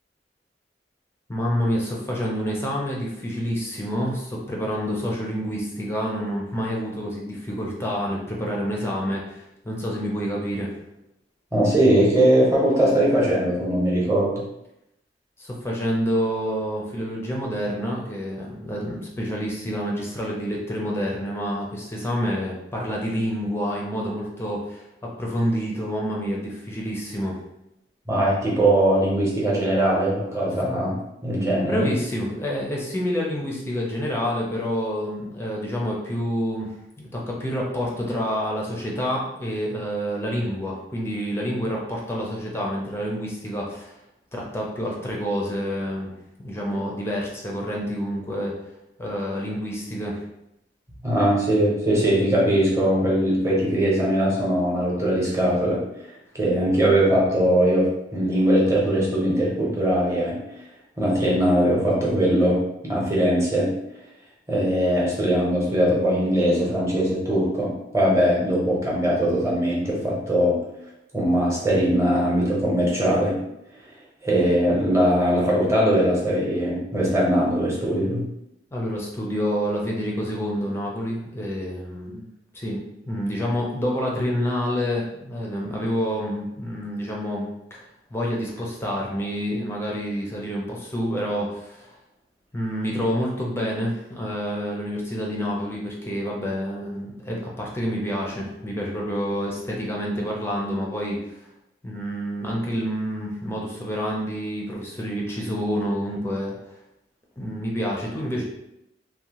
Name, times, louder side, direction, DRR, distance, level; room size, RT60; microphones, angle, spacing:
voice 1, 1.3-10.7 15.4-27.4 31.6-43.9 44.3-46.1 46.4-48.6 49.0-50.2 78.7-82.3 82.5-92.0 92.5-101.2 101.8-106.6 107.4-108.4, equal, 15° left, -2 dB, 0.4 m, -28 dB
voice 2, 11.5-14.4 28.1-31.0 31.2-31.9 51.0-55.8 56.3-60.4 61.0-63.7 64.5-70.6 71.1-73.3 74.2-78.3, right 1 dB, 15° right, -5 dB, 0.8 m, -21 dB
2.7 x 2.1 x 2.9 m, 0.83 s
head